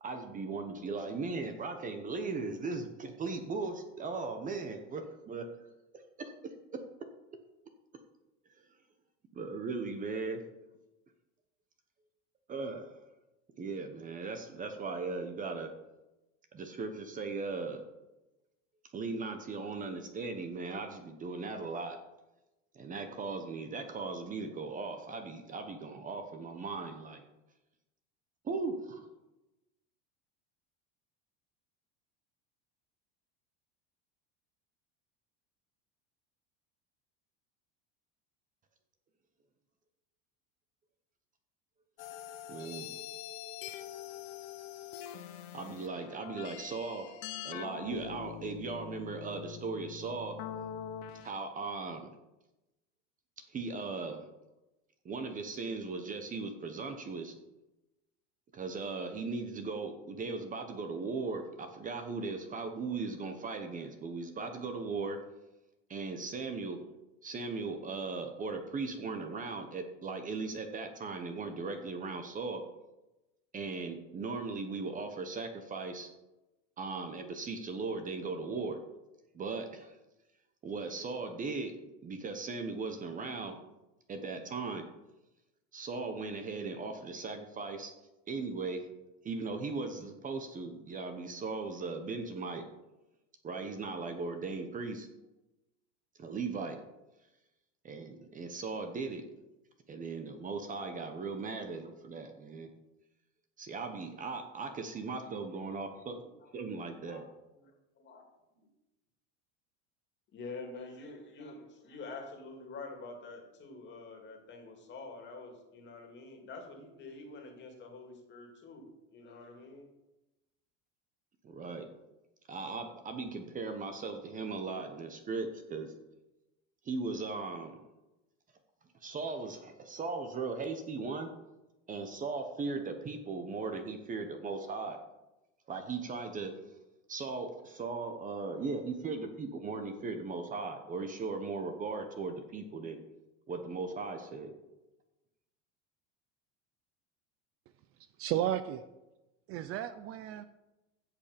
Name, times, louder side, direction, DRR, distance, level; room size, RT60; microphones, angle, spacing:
voice 1, 0.0-5.4 6.2-6.3 9.3-10.4 12.5-12.9 13.6-15.7 16.5-17.8 18.9-22.0 22.7-27.2 28.4-29.1 42.5-42.9 45.5-47.2 47.4-50.3 51.2-52.1 53.5-54.2 55.0-57.3 58.5-65.2 65.9-66.8 67.2-72.6 73.5-76.1 76.8-78.8 79.3-80.0 80.6-81.7 82.0-83.6 84.1-84.8 85.7-87.9 88.3-88.8 89.2-92.6 93.4-95.1 96.2-96.8 97.8-99.2 99.9-102.7 103.6-106.2 106.5-107.2 121.4-121.8 122.5-125.9 126.8-127.8 129.0-131.3 131.9-135.0 135.7-136.5 137.1-143.0 143.5-144.5, right 4 dB, 25° right, 6 dB, 1.0 m, -38 dB
sound 1, 42.0-51.3, left 9 dB, 60° left, 1.0 m, -44 dB
voice 2, 105.8-106.6 107.1-107.3 107.5-108.6 110.3-119.9, left 3 dB, 30° left, 4 dB, 2.4 m, -47 dB
voice 3, 148.2-148.9 149.5-150.5, right 11 dB, 40° right, 12 dB, 0.5 m, -33 dB
15.5 x 5.6 x 5.1 m, 0.99 s
supercardioid pair, 145°, 34 cm